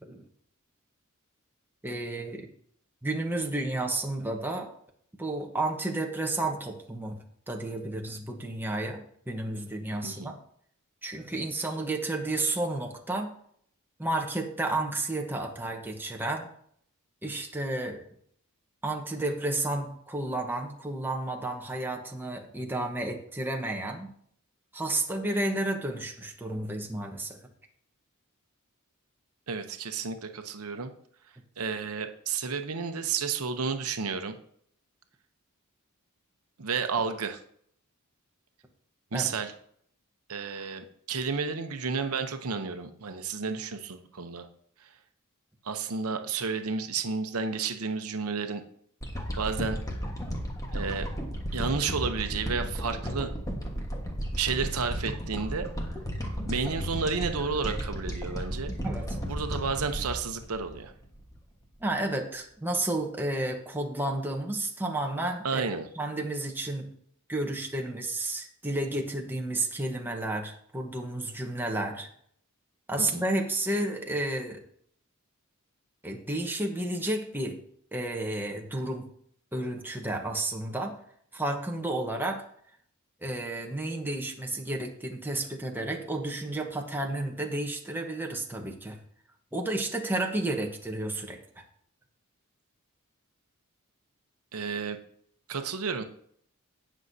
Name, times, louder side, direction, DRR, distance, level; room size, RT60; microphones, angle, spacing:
voice 1, 1.8-2.5 3.0-4.7 5.2-7.2 7.5-10.3 11.0-13.3 14.0-16.5 17.2-18.0 18.8-24.1 24.7-27.4 39.1-39.3 58.8-59.2 61.8-65.6 65.9-66.9 67.3-72.1 72.9-74.6 76.0-77.6 77.9-79.1 79.5-80.9 81.3-82.4 83.2-89.0 89.5-91.6, right 2 dB, 10° right, 2 dB, 1.1 m, -31 dB
voice 2, 10.0-10.3 29.5-30.9 31.6-34.4 36.6-37.4 39.1-39.5 40.3-44.5 45.6-48.6 49.4-49.8 50.7-51.0 51.5-53.3 54.4-55.7 56.5-58.7 59.2-60.9 65.4-65.9 73.0-73.2 94.5-95.0 95.5-96.0, right 5 dB, 75° right, 7 dB, 0.8 m, -31 dB
sound 1, 49.0-61.3 61.8-61.9, equal, 15° left, 1.4 m, -34 dB
17.5 x 6.3 x 2.7 m, 0.65 s
head